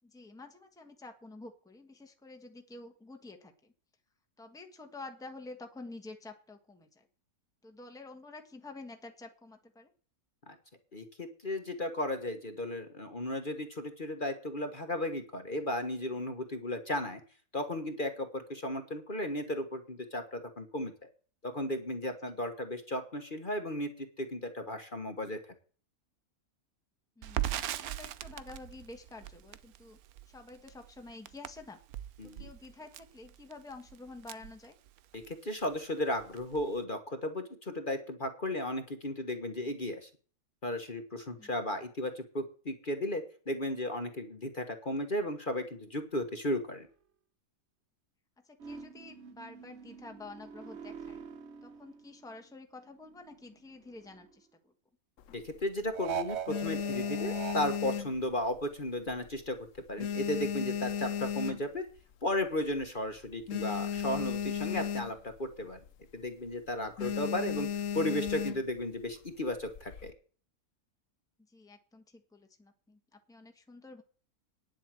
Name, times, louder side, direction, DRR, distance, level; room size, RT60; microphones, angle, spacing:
voice 1, 0.0-3.7 4.4-7.1 7.6-9.9 27.2-30.0 30.3-31.8 32.2-34.7 41.4-41.5 48.4-51.2 51.6-54.7 61.5-61.6 71.5-74.0, left 3 dB, ahead, 4 dB, 1.4 m, -49 dB
voice 2, 10.9-17.2 17.5-20.9 21.4-23.9 24.2-25.4 32.2-32.5 35.1-40.1 40.6-46.9 55.3-59.6 59.9-61.8 62.2-65.8 66.1-67.7 67.9-70.1, left 1 dB, 35° left, 6 dB, 1.5 m, -35 dB
Crackle, 27.2-35.3 35.6-35.8 36.1-36.8, right 12 dB, 75° right, 1.2 m, -40 dB
sound 1, 48.6-52.5 52.8-54.4 55.9-57.6, right 8 dB, 55° right, 1.1 m, -42 dB
sound 2, 55.2-55.9 56.3-58.8 59.1-59.5 59.8-62.0 62.5-62.6 62.7-62.9 63.2-65.4 65.7-66.0 66.3-66.5 67.0-68.8 69.5-70.1, left 8 dB, 65° left, 1.1 m, -35 dB
10.0 x 7.8 x 7.5 m, 0.41 s
omnidirectional pair, 1.6 m